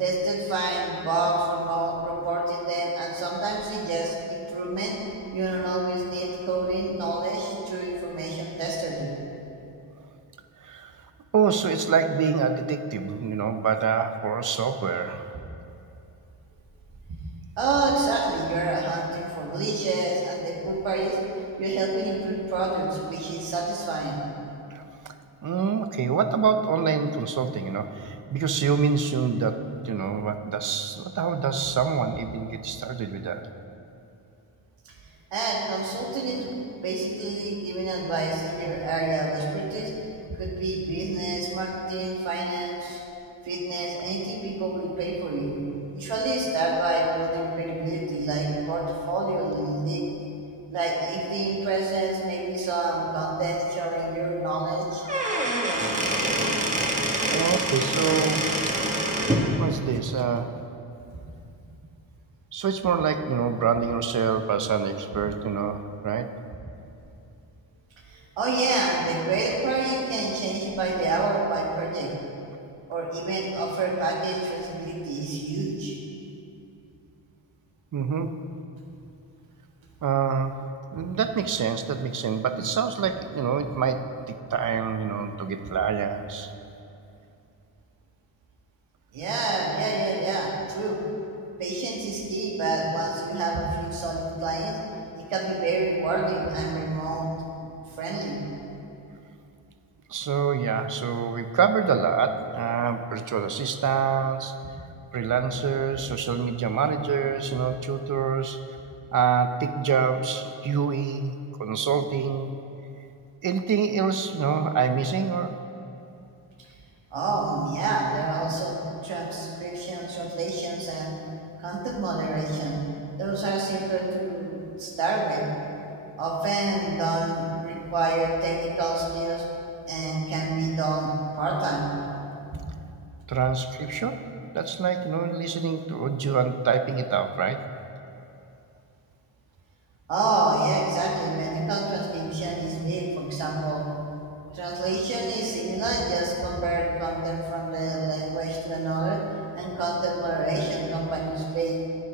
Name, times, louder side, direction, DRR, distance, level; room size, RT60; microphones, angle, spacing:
voice 1, 0.0-5.0 5.3-9.1 17.6-21.2 21.6-24.2 34.9-35.0 35.3-40.0 40.4-43.0 43.4-45.5 45.9-50.0 50.7-55.0 68.1-72.1 72.9-76.0 89.1-91.0 91.6-94.8 95.3-97.3 98.0-98.4 117.1-121.2 121.6-122.8 123.2-125.4 126.2-129.5 129.9-131.1 131.4-132.1 140.1-143.9 144.5-149.2 149.5-151.8, right 3 dB, 85° right, -1 dB, 1.9 m, -27 dB
voice 2, 10.6-10.9 11.3-15.3 24.7-25.1 25.4-33.4 57.3-58.7 59.2-60.5 62.5-66.4 77.9-78.4 80.0-80.6 80.9-86.5 100.1-104.6 105.1-108.6 109.1-111.3 111.6-112.5 113.4-115.6 133.3-134.3 134.5-137.7, right 7 dB, 45° right, 10 dB, 0.7 m, -26 dB
Squeak / Wood, 54.9-59.5, right 1 dB, 15° right, 1.5 m, -26 dB
9.8 x 9.7 x 4.9 m, 2.7 s
cardioid pair, 85°, 46 cm